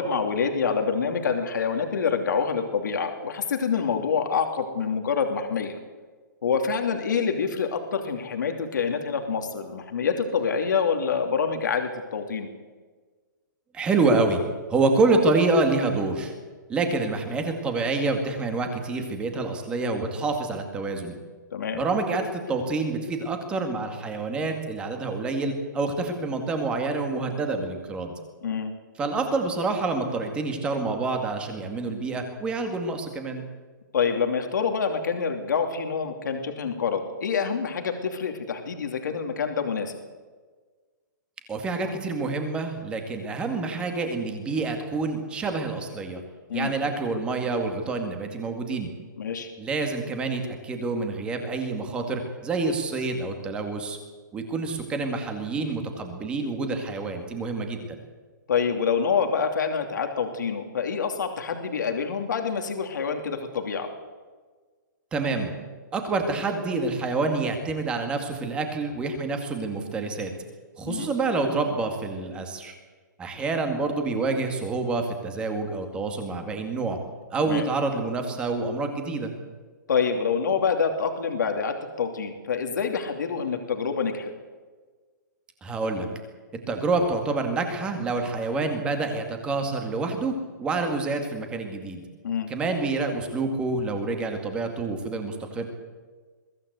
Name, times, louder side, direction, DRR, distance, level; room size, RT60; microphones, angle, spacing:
voice 1, 0.0-5.8 6.4-12.5 21.5-21.8 28.4-28.7 33.9-40.0 46.5-46.7 49.2-49.5 58.5-63.9 70.8-71.1 77.4-77.6 79.9-84.3 92.2-92.5, left 6 dB, 65° left, 4 dB, 2.9 m, -26 dB
voice 2, 13.7-14.4 14.7-16.3 16.7-21.1 21.7-28.1 29.0-33.4 41.5-46.2 46.5-48.9 49.6-54.0 54.3-57.9 65.1-65.5 65.9-70.3 70.8-72.7 73.2-77.0 77.3-79.3 85.6-86.1 86.7-92.0 92.5-95.7, right 3 dB, 10° right, 5 dB, 2.1 m, -27 dB
22.5 x 15.5 x 8.1 m, 1.4 s
hypercardioid pair, 170°, 11 cm